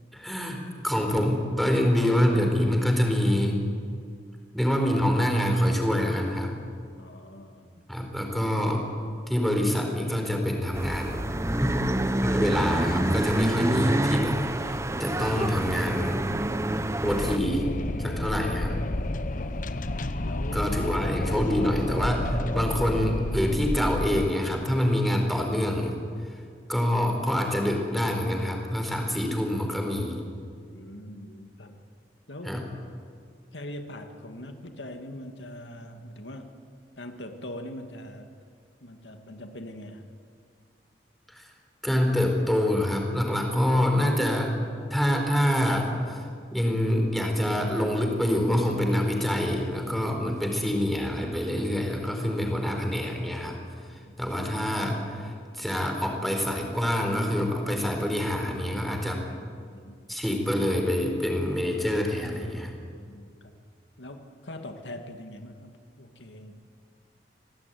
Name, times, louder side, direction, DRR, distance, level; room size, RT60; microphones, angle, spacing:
voice 1, 0.1-3.6 4.5-6.5 7.9-8.8 9.3-11.7 12.2-16.2 17.0-17.7 18.0-18.7 20.5-26.0 26.7-30.2 32.5-32.6 41.3-41.5 41.8-44.6 44.9-46.2 46.5-53.6 53.9-59.2 60.1-62.7, equal, ahead, 2 dB, 4.4 m, -26 dB
voice 2, 7.0-8.1 20.2-20.7 30.7-31.8 32.3-32.6 33.5-36.6 37.0-38.3 38.8-40.1 54.1-54.2 59.7-60.0 63.0-63.5 64.0-66.6, left 1 dB, 90° left, 5 dB, 2.3 m, -42 dB
sound 1, 10.7-17.4, right 1 dB, 15° right, 0.8 m, -27 dB
Wind, 17.0-24.3, left 1 dB, 50° left, 1.0 m, -30 dB
28.0 x 19.0 x 9.4 m, 2.2 s
head